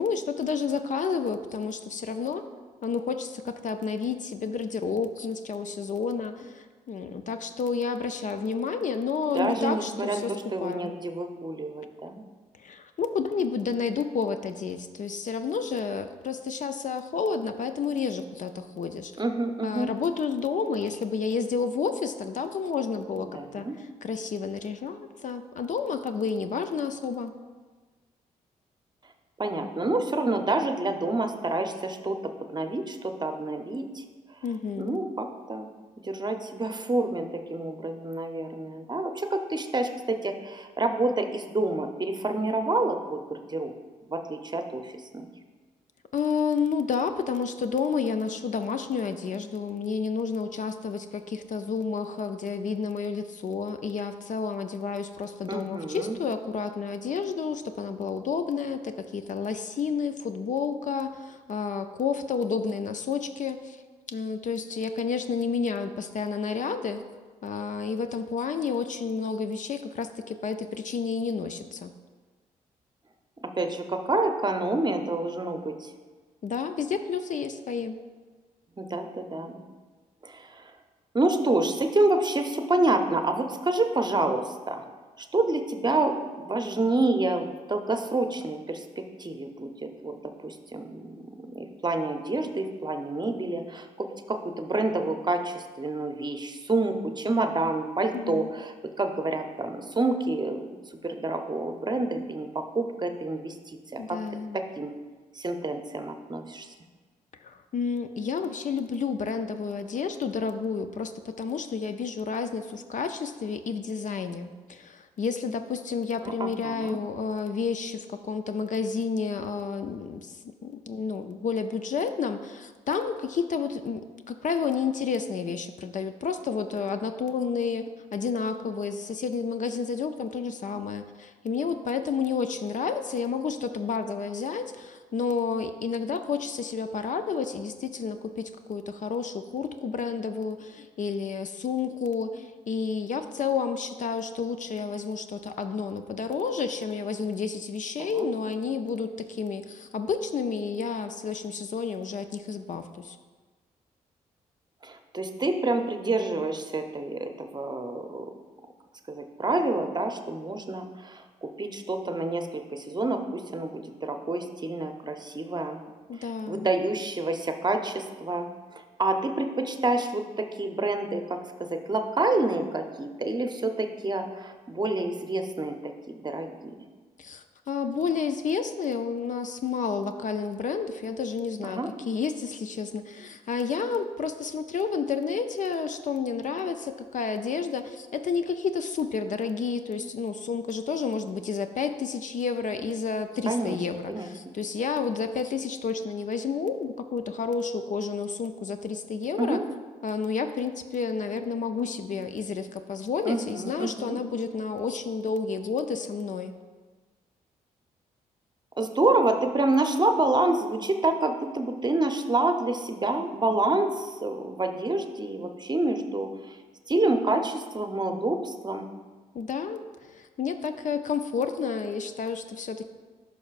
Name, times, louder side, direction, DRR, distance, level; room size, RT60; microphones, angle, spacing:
voice 1, 0.0-2.5 2.8-10.4 10.6-10.9 12.6-19.2 19.6-23.7 24.0-27.3 34.4-35.0 46.1-63.8 64.1-67.0 67.4-71.9 76.4-78.0 98.1-98.5 104.0-104.6 107.4-120.4 120.6-153.2 166.1-166.7 177.2-199.6 200.0-206.5 219.3-222.9, left 5 dB, 50° left, 9 dB, 0.5 m, -30 dB
voice 2, 9.3-12.2 19.2-19.9 23.2-23.8 29.4-34.0 34.8-35.7 36.0-43.7 44.1-45.3 55.5-56.2 73.4-75.9 78.8-79.6 80.2-80.7 81.1-84.8 85.2-89.7 90.0-100.7 101.0-104.2 104.5-104.9 105.3-106.7 116.2-117.0 148.0-148.3 154.8-158.3 159.1-165.8 166.1-176.7 181.6-181.9 193.5-193.8 194.1-194.3 199.4-199.6 203.2-204.2 208.8-216.6 216.9-218.9, right 2 dB, 25° right, 6 dB, 0.7 m, -28 dB
11.0 x 5.4 x 2.4 m, 1.4 s
supercardioid pair, 50°, 16 cm